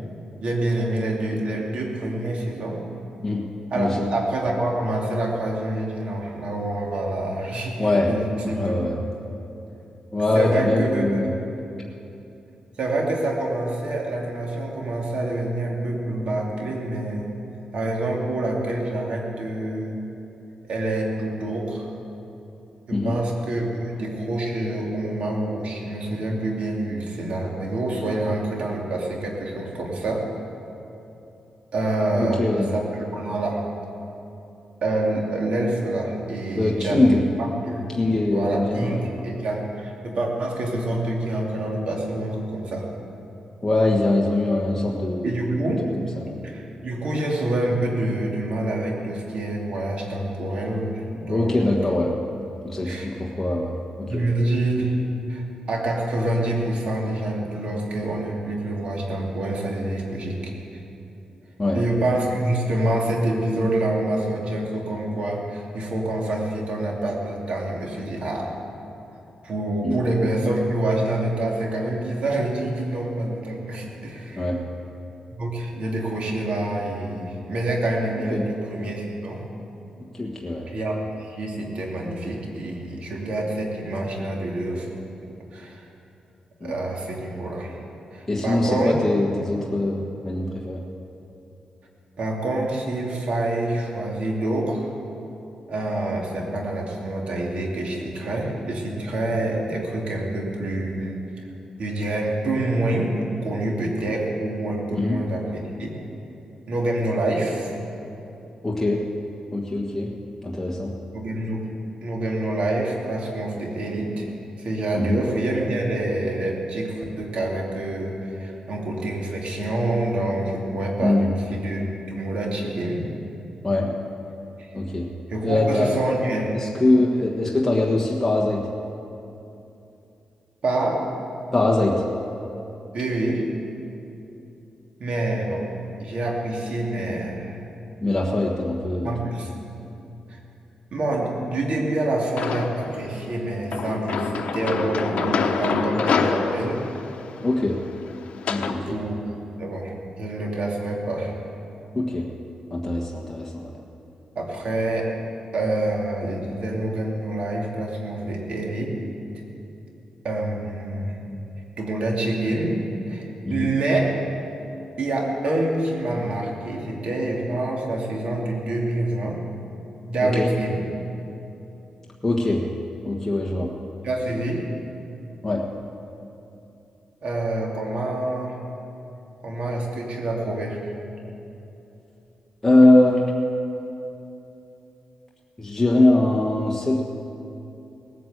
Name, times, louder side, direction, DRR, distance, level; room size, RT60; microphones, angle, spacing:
voice 1, 0.4-2.8 3.7-8.8 10.3-11.3 12.8-17.3 17.7-20.0 20.7-21.9 22.9-30.2 31.7-32.5 32.7-33.6 34.8-37.9 38.3-42.9 45.2-45.9 46.4-51.8 52.8-53.1 54.0-55.0 55.3-60.8 61.7-68.5 69.4-74.5 75.4-79.4 80.7-84.9 85.2-85.9 86.6-87.8 88.1-89.0 92.2-94.9 95.7-101.1 101.8-105.9 106.7-107.8 111.1-111.7 112.0-114.3 114.6-123.1 124.6-124.7 125.3-126.5 130.6-131.0 132.9-133.4 135.0-135.6 136.0-137.6 139.0-139.5 140.3-140.4 140.9-146.8 148.6-149.2 149.6-151.4 154.3-155.1 155.5-158.9 160.2-161.2 161.8-164.1 165.0-169.4 170.1-170.8 174.0-174.6 177.2-178.6 179.4-180.9, right 1 dB, 65° right, -1 dB, 2.9 m, -26 dB
voice 2, 3.7-4.1 7.8-8.1 8.4-9.0 10.1-11.3 22.9-23.1 32.1-32.7 36.6-37.2 38.0-39.0 43.6-45.3 46.2-46.4 51.3-52.1 52.6-54.2 61.6-61.8 69.8-69.9 74.3-74.6 78.3-78.5 80.1-80.7 86.6-86.7 88.3-90.8 104.9-105.2 108.6-109.0 109.5-110.1 110.4-110.9 114.9-115.2 121.0-121.3 123.6-123.9 124.7-125.1 125.4-125.9 126.5-128.7 131.5-132.0 138.0-139.2 144.1-144.2 147.4-147.8 148.5-149.0 151.9-152.3 152.7-153.7 163.4-163.7 170.4-170.5 172.2-172.6 173.0-173.7 175.4-175.6 182.6-183.2 185.6-187.0, left 2 dB, 15° left, -2 dB, 1.4 m, -22 dB
sound 1, 142.4-143.0 143.7-148.8, left 5 dB, 70° left, 0.9 m, -26 dB
18.5 x 9.2 x 8.1 m, 2.9 s
cardioid pair, 105°, 2 cm